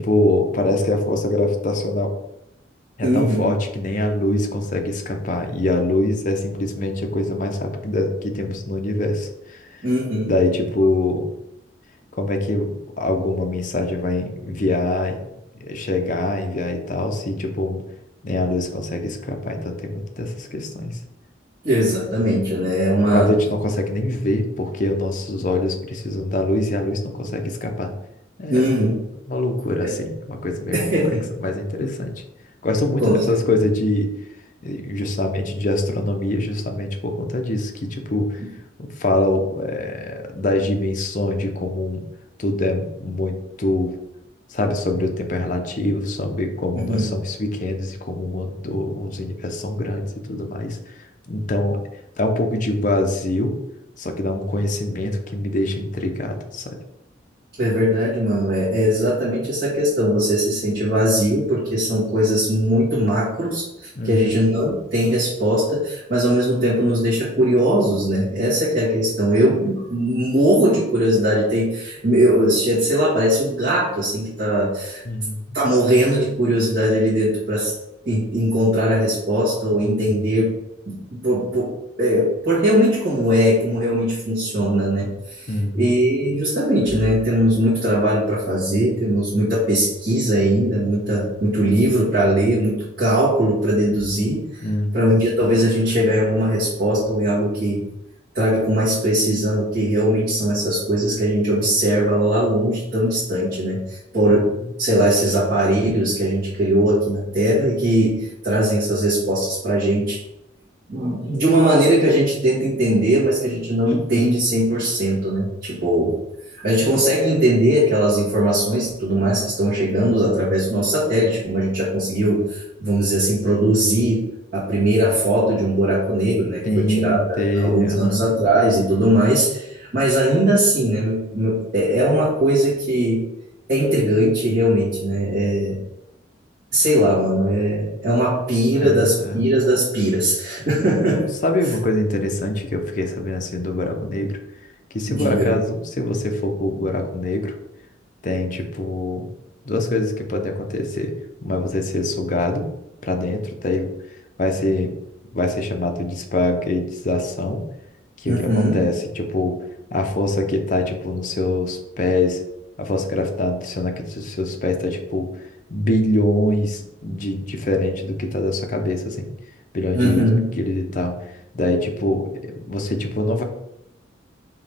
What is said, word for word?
Pô, parece que a força gravitacional é tão Uhum. forte que nem a luz consegue escapar. E a luz é simplesmente a coisa mais rápida que temos no universo. Uhum. Daí, tipo, como é que alguma mensagem vai enviar, chegar, enviar e tal, se, tipo, nem a luz consegue escapar? Então tem muitas dessas questões. Exatamente, né? É No caso, a uma. gente não consegue nem ver, porque os nossos olhos precisam da luz e a luz não consegue escapar. É Uhum. uma loucura, assim, uma coisa meio complexa, mas é interessante. Gosto muito Com dessas certeza. coisas de, justamente, de astronomia, justamente por conta disso, que, tipo, falam, é, das dimensões, de como tudo é muito, sabe, sobre o tempo é relativo, sobre como nós Uhum. somos pequenos e como o mundo, os universos são grandes e tudo mais. Então, dá um pouco de vazio, só que dá um conhecimento que me deixa intrigado, sabe? É verdade, mano. É, é exatamente essa questão. Você se sente vazio porque são coisas muito macros que a gente Uhum. não tem resposta, mas ao mesmo tempo nos deixa curiosos, né? Essa que é a questão. Eu morro de curiosidade. Tem, meu, sei lá, parece um gato assim que tá, Uhum. tá morrendo de curiosidade ali dentro para encontrar a resposta ou entender por, por, é, por realmente como é, como realmente funciona, né? Uhum. E justamente, né, temos muito trabalho para fazer, temos muita pesquisa ainda, muita, muito livro para ler, muito cálculo para deduzir, para um Uhum. dia talvez a gente chegar em alguma resposta ou em algo que traga com mais precisão o que realmente são essas coisas que a gente observa lá longe, tão distante, né? Por, Uhum. sei lá, esses aparelhos que a gente criou aqui na Terra e que trazem essas respostas para a gente de uma maneira que a gente tenta entender, mas que a gente não entende cem por cento, né? Tipo, a gente consegue entender aquelas informações e tudo mais que estão chegando através do nosso satélite, como a gente já conseguiu, vamos dizer assim, produzir a primeira foto de um buraco negro, né, que foi Sim, tirada há ter, alguns anos aham. atrás e tudo mais, mas ainda assim, né, é é uma coisa que é intrigante realmente, né? É, sei lá, mano, é, é uma pira das É, piras das piras. sabe uma coisa interessante que eu fiquei sabendo assim do buraco negro? Que se por Diga. acaso, se você for pro buraco negro, tem tipo duas coisas que podem acontecer. Uma é você ser sugado para dentro, daí vai ser, vai ser chamado de espaguetização, que o que Uhum, acontece? Tipo, a força que tá tipo nos seus pés, a força gravitacional que tá nos seus pés tá tipo bilhões de diferente do que tá da sua cabeça, assim, bilhões de uhum, quilos e tal. Daí, tipo, você tipo não vai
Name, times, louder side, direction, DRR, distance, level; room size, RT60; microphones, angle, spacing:
voice 1, 0.1-2.2 3.0-9.8 10.2-11.2 12.1-12.7 13.0-15.2 15.6-17.8 18.2-21.0 23.1-27.9 28.4-28.8 29.3-30.8 31.0-32.1 32.6-34.1 34.6-38.4 38.8-42.0 42.4-43.9 44.5-50.8 51.3-51.8 52.2-53.5 54.0-56.8 64.0-64.3 75.0-75.6 80.1-80.2 85.5-86.0 94.6-95.1 113.9-114.0 126.7-128.2 138.8-139.5 141.4-144.3 144.9-147.5 148.2-149.3 149.7-151.1 151.4-152.7 153.0-153.9 154.4-155.0 155.3-157.6 158.2-159.6 159.9-162.4 162.8-165.3 165.7-169.3 169.7-170.3 170.6-173.4, left 2 dB, 45° left, 3 dB, 0.6 m, -24 dB
voice 2, 3.0-3.5 9.8-10.3 21.6-23.3 28.5-29.0 29.8-30.0 30.7-31.3 33.0-33.6 46.7-47.0 57.6-75.0 75.5-77.7 78.0-80.5 80.9-94.7 94.9-97.9 98.3-110.2 110.9-116.2 116.6-133.3 133.7-135.8 136.7-141.3 145.1-145.5 158.3-158.8 169.9-170.5, equal, 60° right, -10 dB, 1.5 m, -20 dB
4.6 x 3.0 x 3.3 m, 0.84 s
head